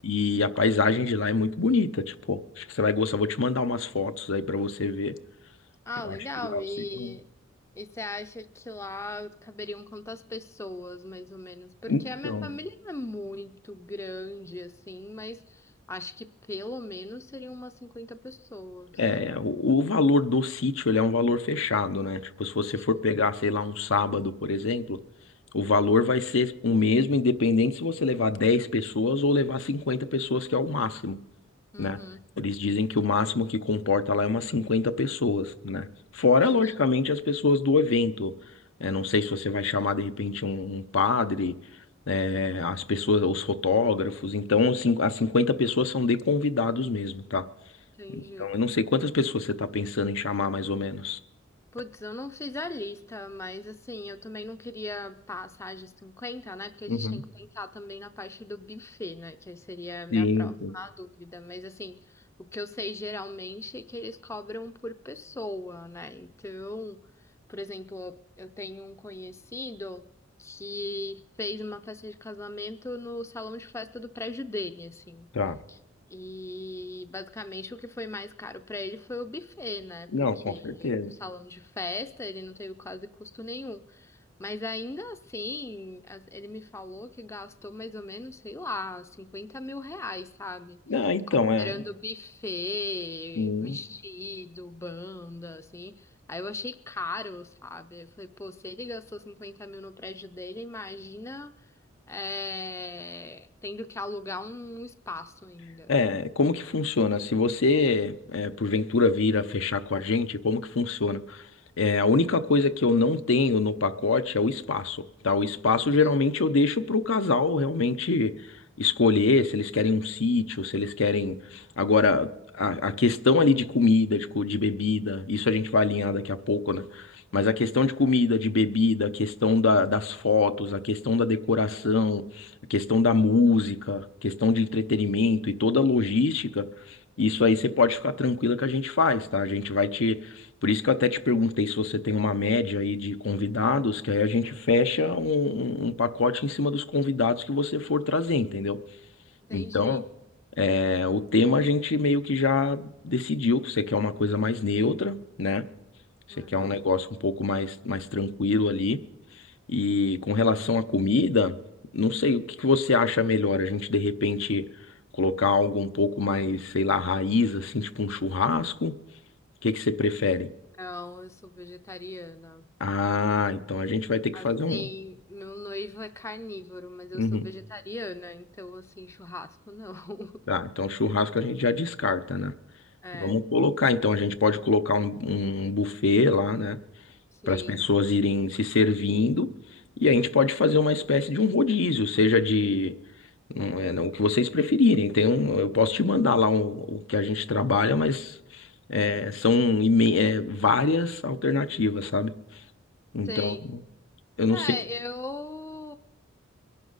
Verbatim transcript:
E a paisagem de lá é muito bonita, tipo, acho que você vai gostar. Vou te mandar umas fotos aí pra você ver. Ah, Eu acho que legal. dá pra você ir pra lá. E, e você acha que lá caberiam quantas pessoas, mais ou menos? Porque a minha Então, família não é muito grande, assim, mas acho que pelo menos seriam umas cinquenta pessoas. é, o, o valor do sítio, ele é um valor fechado, né? Tipo, se você for pegar, sei lá, um sábado, por exemplo, o valor vai ser o mesmo, independente se você levar dez pessoas ou levar cinquenta pessoas, que é o máximo, né? Uhum. Eles dizem que o máximo que comporta lá é umas cinquenta pessoas, né? Fora, logicamente, as pessoas do evento. É, não sei se você vai chamar de repente um, um padre, é, as pessoas, os fotógrafos. Então, os cin- as cinquenta pessoas são de convidados mesmo, tá? Então, Entendi. eu não sei quantas pessoas você está pensando em chamar mais ou menos. Putz, eu não fiz a lista, mas assim, eu também não queria passar de cinquenta, né? Porque a gente tem que Uhum. pensar também na parte do buffet, né? Que aí seria a minha Sim, sim. próxima dúvida. Mas assim, o que eu sei geralmente é que eles cobram por pessoa, né? Então, por exemplo, eu tenho um conhecido que fez uma festa de casamento no salão de festa do prédio dele, assim. Tá. E basicamente o que foi mais caro pra ele foi o buffet, né? Não, com Porque no certeza. salão de festa ele não teve quase custo nenhum. Mas ainda assim, as- ele me falou que gastou mais ou menos, sei lá, cinquenta mil reais, sabe? Ah, então, é. Considerando buffet, Sim. vestido, banda, assim. Aí eu achei caro, sabe? Eu falei, pô, se ele gastou cinquenta mil no prédio dele, imagina, é, tendo que alugar um espaço ainda. É, como que funciona? Se você, é, porventura, vir a fechar com a gente, como que funciona? É, a única coisa que eu não tenho no pacote é o espaço, tá? O espaço geralmente eu deixo para o casal realmente escolher se eles querem um sítio, se eles querem. Agora, a, a questão ali de comida, de, co- de bebida, isso a gente vai alinhar daqui a pouco, né? Mas a questão de comida, de bebida, a questão da- das fotos, a questão da decoração, a questão da música, a questão de entretenimento e toda a logística, isso aí você pode ficar tranquila que a gente faz, tá? A gente vai te. Por isso que eu até te perguntei se você tem uma média aí de convidados, que aí a gente fecha um, um um pacote em cima dos convidados que você for trazer, entendeu? Entendi. Então, é, o tema a gente meio que já decidiu que você quer uma coisa mais neutra, né? Você quer um Uhum. negócio um pouco mais, mais tranquilo ali. E com relação à comida, não sei, o que que você acha melhor? A gente de repente colocar algo um pouco mais, sei lá, raiz, assim, tipo um churrasco? O que que você prefere? Não, eu sou vegetariana. Ah, então a gente vai ter que fazer um. Assim, meu noivo é carnívoro, mas eu sou Uhum. vegetariana, então assim, churrasco não. Tá, então churrasco a gente já descarta, né? É, Vamos colocar, então a gente pode colocar um, um buffet lá, né? Para as sim. pessoas irem se servindo. E a gente pode fazer uma espécie de um rodízio, seja de não é, não, o que vocês preferirem. Tem um, eu posso te mandar lá um- o que a gente trabalha, mas é, são imen- é, várias alternativas, sabe? Sei. Então, eu não sei. É, eu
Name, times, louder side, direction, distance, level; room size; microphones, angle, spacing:
voice 1, 0.0-5.1 6.0-6.2 6.4-6.6 7.0-7.1 11.9-12.5 19.0-25.0 25.5-31.2 31.8-32.0 32.4-35.9 36.1-38.3 38.8-41.5 42.1-47.4 48.1-51.2 56.9-57.2 60.1-60.7 75.3-75.6 80.1-81.1 90.9-91.7 93.4-93.8 105.9-111.4 111.8-118.3 118.8-122.3 122.6-127.1 127.3-136.7 137.2-140.2 140.6-148.8 149.5-150.0 150.6-155.6 156.5-159.0 159.7-161.6 161.9-164.6 165.2-168.9 169.6-170.5 172.8-174.9 177.1-177.4 180.5-182.5 183.1-186.8 187.5-189.5 190.0-192.9 193.5-198.6 198.9-202.3 203.1-203.8 204.4-204.8, left 4 dB, 85° left, 0.7 m, -24 dB
voice 2, 5.9-7.3 7.8-19.0 22.8-22.9 31.7-32.2 36.4-36.9 48.0-48.5 51.7-62.3 62.5-67.0 67.5-70.0 70.4-75.3 75.7-75.8 76.1-90.8 91.3-101.5 102.1-105.9 116.0-116.2 149.5-150.0 156.3-156.8 170.8-172.7 174.3-180.3 183.0-183.4 187.3-187.9 203.2-203.6 204.5-206.0, left 2 dB, 15° left, 0.5 m, -38 dB
23.5 x 11.5 x 4.0 m
head